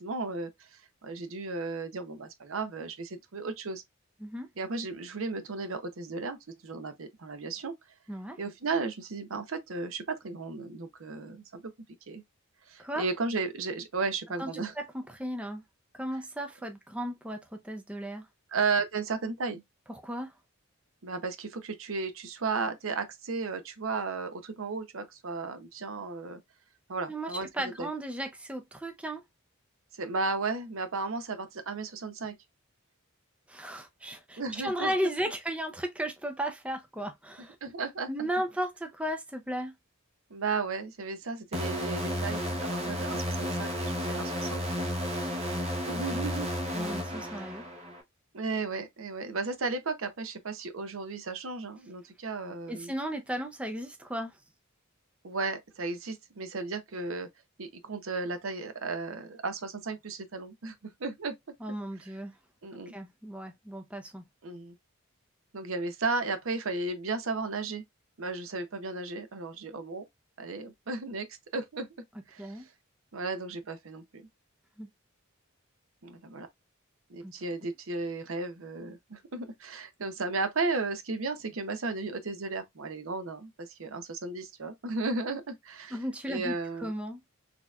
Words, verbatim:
effectivement, heu, ouais, j'ai dû, heu, dire: «Bon, bah, c'est pas grave, heu, je vais essayer de trouver autre chose» Mmh mh. et après j'ai je voulais me tourner vers hôtesse de l'air parce que c'est toujours dans l'avi dans l'aviation Ouais. et au final, je me suis dit: «Bah, en fait, heu, je suis pas très grande donc heu, c'est un peu compliqué» Quoi? et comme j'ai j'ai j ouais, je suis pas Attends, grande. j'ai pas compris là. Comment ça, faut être grande pour être hôtesse de l'air? Heu, tu as une certaine taille. Pourquoi? Bah, parce qu'il faut que tu aies tu sois tu aies accès, heu, tu vois, heu, au truc en haut, tu vois? Que ce soit bien, heu, voilà, Mais moi, faut je avoir une suis pas certaine taille. grande et j'ai accès aux trucs, hein. C'est bah, ouais, mais apparemment c'est à partir un mètre soixante-cinq. Je je viens de réaliser qu'il y a un truc que je peux pas faire, quoi. N'importe quoi, s'il te plaît. Bah, ouais, il y avait ça, c'était les les les tailles, c'était à partir de un soixante-cinq et je fais un soixante. Non, mais c'est sérieux? Eh ouais, eh ouais. Bah, ça, c'était à l'époque. Après, je sais pas si aujourd'hui ça change, hein, mais en tout cas, Et hem sinon, les talons, ça existe, quoi? Ouais, ça existe, mais ça veut dire qu'ils ils comptent, heu, la taille, heu, un soixante-cinq plus les talons. Oh mon Dieu. Mmh OK, mh. ouais, bon, passons. Mmh mh. Donc il y avait ça et après il fallait bien savoir nager. Bah, je savais pas bien nager, alors j'ai dit: «Oh bon, allez, next». OK. Voilà, donc j'ai pas fait non plus. Mmh. Voilà, voilà. Des petits, OK. heu, des petits rêves, heu, comme ça. Mais après, heu, ce qui est bien, c'est que ma sœur est devenue hôtesse de l'air. Bon, elle est grande, hein, parce qu'un soixante-dix, tu vois? Tu l'as et vécu heu comment?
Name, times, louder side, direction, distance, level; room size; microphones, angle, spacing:
voice 1, 0.0-3.8 4.6-7.7 8.4-11.7 12.1-12.2 12.7-14.7 18.5-19.6 21.0-26.4 26.9-27.5 27.8-27.9 30.0-32.3 34.4-34.9 37.6-38.3 40.3-44.6 45.9-46.5 47.2-47.3 48.3-52.9 55.2-57.3 57.6-60.7 61.0-61.4 62.6-62.9 64.4-64.7 65.5-67.8 68.2-70.0 70.4-71.3 71.5-71.9 72.3-72.5 73.1-74.2 76.0-76.5 77.1-85.9 86.3-86.9, right 3 dB, 65° right, 0.7 m, -34 dB
voice 2, 8.1-8.4 12.8-13.1 14.4-15.6 15.9-18.3 19.9-20.4 27.1-29.2 33.5-37.6 38.1-39.7 46.8-47.7 52.7-54.4 61.6-62.4 62.9-64.2 72.4-72.7 74.8-74.9 77.2-77.3 85.9-87.2, equal, 5° right, 0.4 m, -35 dB
sound 1, 41.5-48.0, equal, 30° right, 1.0 m, -32 dB
4.1 x 2.8 x 2.3 m
head